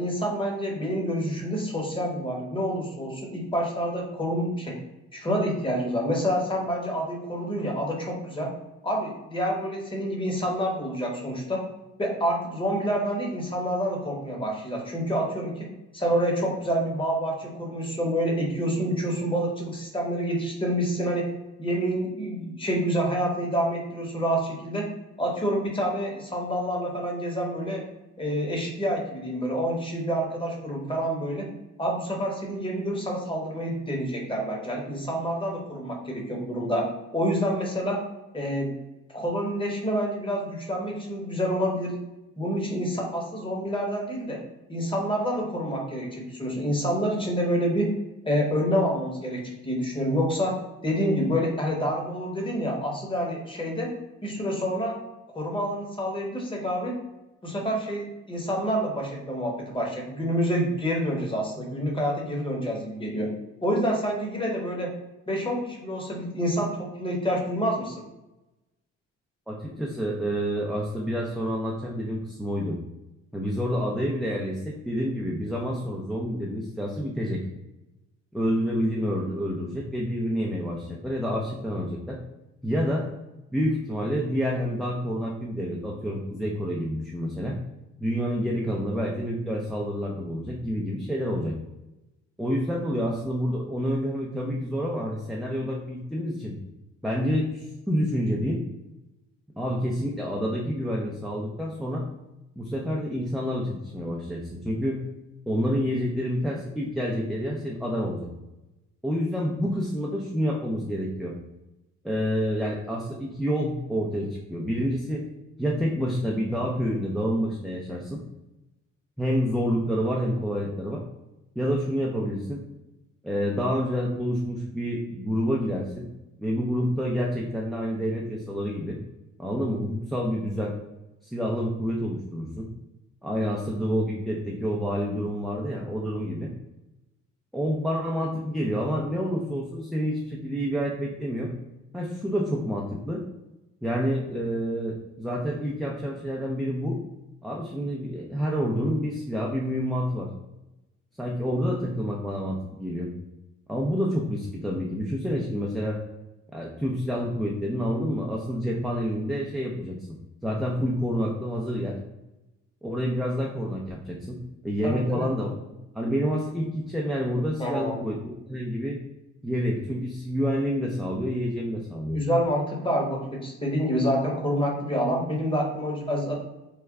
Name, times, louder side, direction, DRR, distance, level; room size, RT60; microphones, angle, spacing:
voice 1, 0.0-4.7 5.1-8.5 8.8-11.6 12.0-15.7 15.9-21.3 21.6-24.8 25.2-27.8 28.2-31.5 31.8-36.8 37.1-38.0 38.3-38.7 39.1-41.9 42.4-44.4 44.7-47.9 48.2-50.5 50.8-53.9 54.2-54.9 55.3-56.9 57.4-63.3 63.6-64.9 65.3-68.0 164.8-165.2 167.6-168.0 172.1-176.3, equal, 15° left, -1 dB, 1.0 m, -27 dB
voice 2, 69.5-72.8 73.3-77.4 78.3-82.2 82.6-83.1 83.5-87.6 88.0-91.6 92.4-96.5 97.0-98.6 99.6-102.0 102.6-105.0 105.5-108.3 109.0-111.4 112.0-115.2 115.6-118.2 119.2-121.0 121.6-122.6 123.2-126.1 126.4-129.0 129.4-130.7 131.2-132.7 133.2-136.5 137.5-141.5 141.9-143.2 143.8-147.0 147.4-150.3 151.2-153.1 153.7-156.0 156.5-160.2 160.4-162.0 162.8-164.4 164.6-165.6 165.9-168.2 168.5-169.0 169.4-172.2, equal, ahead, -3 dB, 0.5 m, -28 dB
3.3 x 2.2 x 3.5 m, 0.97 s
cardioid pair, 90°, 30 cm